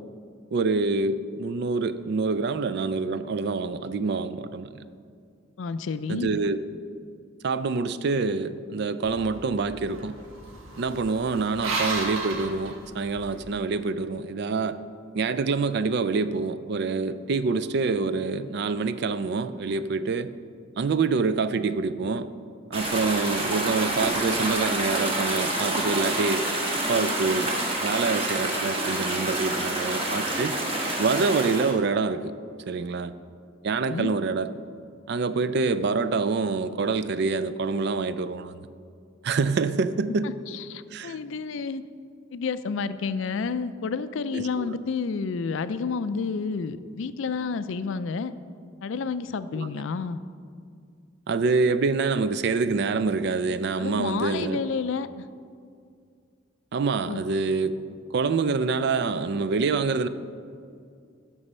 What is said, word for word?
ஒரு முந்நூறு, முந்நூறு கிராம் இல்ல நானூறு கிராம் அவ்வளோதான் வாங்குவோம். அதிகமா வாங்க மாட்டோம் நாங்க. ஆ சரி. அது சாப்பிட்டு முடிச்சுட்டு, இந்த குழம்பு மட்டும் பாக்கி இருக்கும். என்ன பண்ணுவோம், நானும் அப்பாவும் வெளிய போயிட்டு வருவோம். சாயங்காலம் ஆச்சுன்னா வெளிய போயிட்டு வருவோம். இதா ஞாயிற்றுக்கிழமை கண்டிப்பா வெளிய போவோம். ஒரு டீ குடிச்சுட்டு ஒரு நாலு மணிக்கு கெளம்புவோம். வெளிய போயிட்டு, அங்க போயிட்டு ஒரு காஃபி, டீ குடிப்போம். அப்புறம் ஒருத்தவங்கள பார்த்துட்டு சொந்தக்காரங்க யாரா இருக்காங்களா பார்த்துட்டு, இல்லாட்டி அப்பாவுக்கு வேலை செய்ற இடத்துல தெரிஞ்ச நண்பர்கள் இருக்காங்களா பார்த்துட்டு, வர்ற வழியில ஒரு இடம் இருக்கு. சரிங்களா? சரி. யானைக்கல்னு ஒரு இடம் இருக்கு. அங்க போயிட்டு பரோட்டாவும், குடல் கறி அந்த குழம்புலாம் வாங்கிட்டு வருவோம் நாங்க. இது வித்தியாசமா இருக்கேங்க. குடல் கறிலாம் நிச்சயமா. வந்துட்டு அதிகமா வந்து வீட்ல தான் செய்வாங்க. கடையில வாங்கி சாப்பிடுவீங்களா? அது எப்படின்னா, நமக்கு செய்றதுக்கு நேரம் இருக்காது. ஏன்னா அம்மா அதுவும் வந்து மாலை வேளையில. ஆமா. அது குழம்புங்கிறதுனால நம்ம வெளிய வாங்குறது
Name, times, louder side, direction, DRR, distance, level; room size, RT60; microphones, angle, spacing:
voice 1, 0.5-4.8 6.1-6.6 7.4-10.2 10.8-14.8 15.1-20.3 20.8-22.3 22.7-26.5 26.9-27.5 27.8-30.6 31.0-32.3 32.7-33.1 33.6-34.5 35.1-38.7 39.2-40.3 40.9-41.2 44.3-44.8 49.6-49.7 51.3-54.6 56.7-57.7 58.1-60.1, right 4 dB, 55° right, 12 dB, 0.4 m, -26 dB
voice 2, 5.6-6.3 33.9-34.1 40.2-41.8 42.3-48.3 48.8-50.2 53.8-55.3 57.1-57.2, left 5 dB, 65° left, 13 dB, 0.4 m, -30 dB
sound 1, 9.0-13.4, right 3 dB, 80° right, 1.3 m, -34 dB
sound 2, 22.7-31.7, right 1 dB, 30° right, 1.3 m, -27 dB
9.8 x 6.1 x 5.5 m, 2.3 s
head